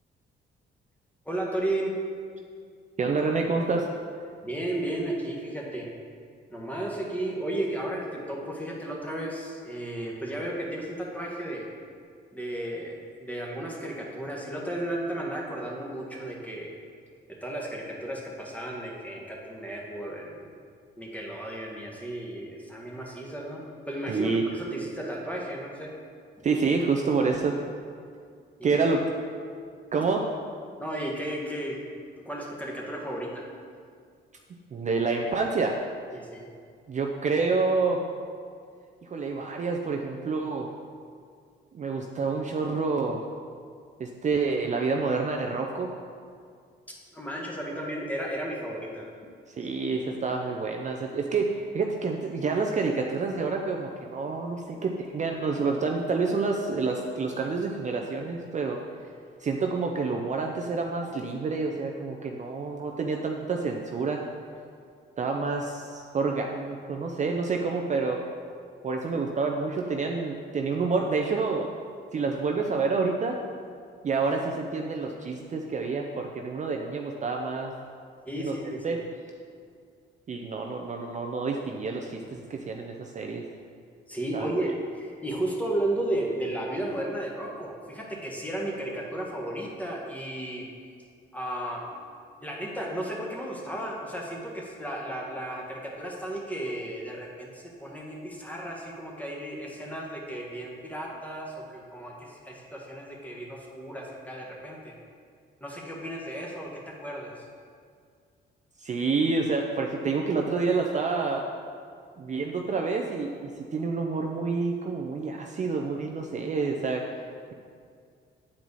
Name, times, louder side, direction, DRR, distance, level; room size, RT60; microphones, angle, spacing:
voice 1, 1.2-1.9 4.4-5.9 6.5-11.7 12.3-16.7 17.4-20.6 21.0-25.9 26.4-26.5 28.7-28.8 30.8-31.8 32.2-33.4 36.1-36.5 47.1-49.3 61.0-61.1 78.2-79.0 84.1-90.7 91.3-92.0 92.4-104.9 105.6-107.4, right 1 dB, 5° left, -2 dB, 1.4 m, -34 dB
voice 2, 3.0-3.9 24.1-24.4 26.4-27.6 28.6-29.0 29.9-30.3 34.7-35.8 36.9-38.1 39.0-40.7 41.7-43.2 44.0-45.9 49.5-58.8 59.4-64.2 65.2-68.2 68.8-71.7 72.1-73.4 74.0-77.7 78.4-78.5 78.8-79.0 80.3-83.4 84.3-84.7 108.8-111.4 112.2-117.0, right 4 dB, 35° right, 2 dB, 0.5 m, -28 dB
8.5 x 4.6 x 4.1 m, 2.2 s
cardioid pair, 90°, 20 cm